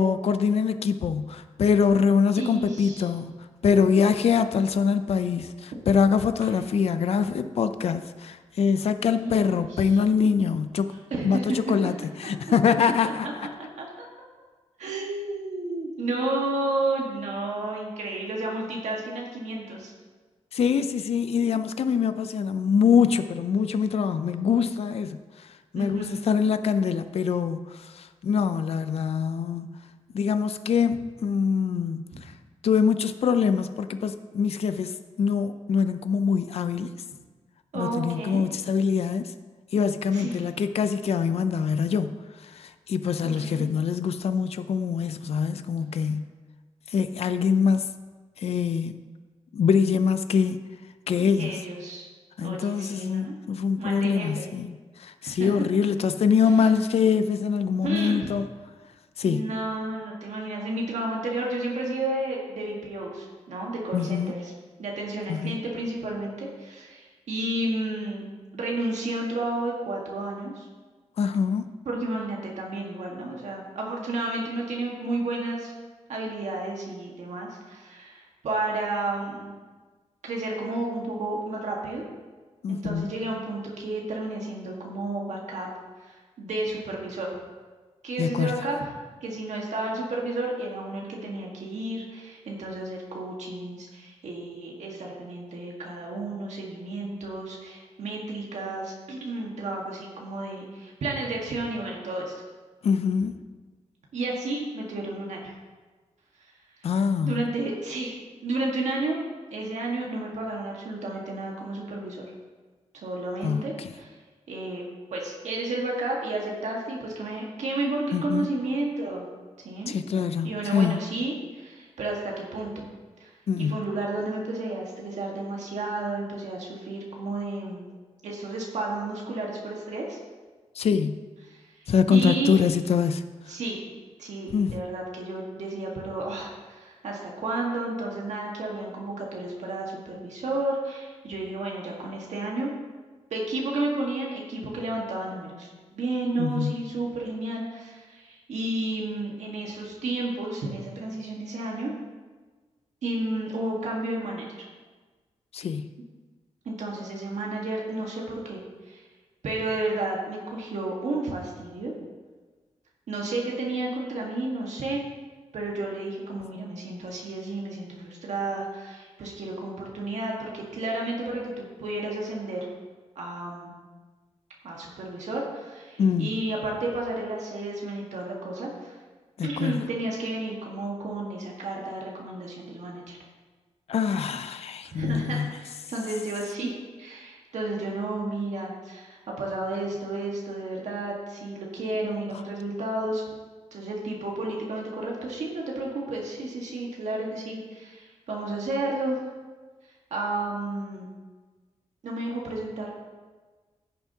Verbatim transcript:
coordine el equipo, pero reúnase con Pepito, pero viaje a tal zona del país, pero haga fotografía, grabe podcast, eh, saque al perro, peino al niño, cho- mato chocolate. No, no, increíble, o sea, multitasking al quinientos. Sí, sí, sí, y digamos que a mí me apasiona mucho, pero mucho mi trabajo, me gusta eso, me gusta Ujú. estar en la candela, pero no, la verdad, digamos que mm, tuve muchos problemas porque pues mis jefes no, no eran como muy hábiles, no Ok, tenían como muchas habilidades y básicamente la sí. que casi quedaba y mandaba era yo. Y pues a los jefes no les gusta mucho como eso, ¿sabes? Como que eh, alguien más eh, brille más que, que ellos. Ellos. Oye, Entonces sí, ¿no? mm, fue un Mal de problema, jefe. sí. Sí, horrible. ¿Tú has tenido malos jefes en algún momento? Sí. No, no, no te imaginas. En mi trabajo anterior yo siempre he sido de, de B P Os, ¿no? De call Ujú, centers, de atención al ujú. cliente principalmente. Y mm, renuncié a un trabajo de cuatro años, Ajá. porque imagínate también igual, ¿no? O sea, afortunadamente uno tiene muy buenas habilidades y demás para mm, crecer como un poco más rápido. Entonces Ujú. llegué a un punto que terminé siendo como backup de supervisor. ¿Qué De es ese acuerdo. backup? Que si no estaba el supervisor, era uno el que tenía que ir, entonces hacer coachings, eh, estar pendiente de cada uno, seguimientos, métricas, trabajo así como de planes de acción y bueno, todo esto. Ujú. Y así me tuvieron un año. Ah, Durante, sí, durante un año, ese año no me pagaron absolutamente nada como supervisor, solamente ok. eh, pues eres el backup y aceptaste y pues qué, me, qué mejor que el Ujú. conocimiento, ¿sí? Sí, claro. Y bueno, bueno, Sí. sí, pero ¿hasta qué punto? Y fue un Mm. lugar donde me empecé a estresar demasiado, empecé a sufrir como de mm, estos espasmos musculares por estrés. Sí. O sea, Y contracturas y todo eso. sí, sí, de Mm. verdad que yo decía, pero ah, ¿hasta cuándo? Entonces nada, que habían convocatorias para supervisor. Yo dije, bueno, ya con este año. Equipo que me ponían, equipo que levantaba números. Bien, no, Ujú. sí, súper genial. Y mm, en esos tiempos, en esa transición de ese año, y, mm, hubo cambio de manager. Sí. Entonces ese manager, no sé por qué, pero de verdad me cogió un fastidio. No sé qué tenía contra mí, no sé, pero yo le dije como, mira, me siento así, así, me siento frustrada, pues quiero como oportunidad, porque claramente para que tú pudieras ascender a, mm, a supervisor, Mm. y aparte de pasar el assessment y toda la cosa, De acuerdo. tenías que venir como con esa carta de recomendación del manager. Ay, no Entonces yo mames. sí, entonces yo no, mira, ha pasado esto, esto, de verdad, sí lo quiero, mira mis resultados. Entonces el tipo políticamente correcto, sí, no te preocupes, sí, sí, sí, claro que sí, vamos a hacerlo. Am, no me dejó presentar.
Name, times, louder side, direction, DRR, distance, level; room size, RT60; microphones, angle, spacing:
voice 1, 0.0-3.3 3.6-10.9 11.2-11.4 11.7-13.3 20.5-29.8 30.1-32.1 32.6-36.9 37.7-39.3 39.7-42.1 42.4-46.3 46.9-47.9 48.4-49.0 49.5-50.6 51.1-51.6 52.4-58.5 59.2-59.5 63.9-64.4 65.3-65.6 71.2-71.7 82.6-83.1 88.2-88.5 102.8-103.4 106.8-107.4 113.4-113.9 118.1-118.5 119.9-121.0 123.5-123.8 130.8-131.2 131.9-133.2 134.5-134.8 146.4-146.7 155.5-155.9 176.0-176.3 179.4-179.8 183.9-185.5, left 6 dB, 60° left, 11 dB, 0.4 m, -24 dB
voice 2, 2.4-3.0 6.5-6.7 9.1-10.0 11.1-11.9 13.2-13.3 13.8-14.1 14.8-19.9 25.7-26.1 37.7-38.4 40.1-40.4 43.2-43.7 51.4-52.0 52.4-53.4 53.7-54.5 55.2-55.6 56.5-56.6 57.8-58.3 59.2-64.5 64.8-70.7 71.8-75.7 76.1-79.5 80.2-82.0 82.7-85.7 86.0-87.3 88.0-88.9 89.2-102.3 104.1-105.5 106.4-106.9 107.2-108.2 108.4-109.2 109.5-112.2 112.9-114.2 114.5-114.9 115.1-119.3 119.6-119.9 120.4-122.9 123.2-123.3 123.6-127.9 128.2-130.2 131.5-131.6 132.1-132.6 133.5-133.8 134.2-142.7 143.3-151.9 153.0-154.6 156.6-158.6 158.9-159.0 159.4-161.9 163.1-165.0 165.5-172.7 173.1-173.7 174.6-179.0 179.4-183.2 184.9-193.2 193.7-199.2 200.1-201.1 202.0-203.1, right 2 dB, 90° right, -1 dB, 1.5 m, -32 dB
15.5 x 6.9 x 2.8 m, 1.4 s
wide cardioid pair, 155°, 12 cm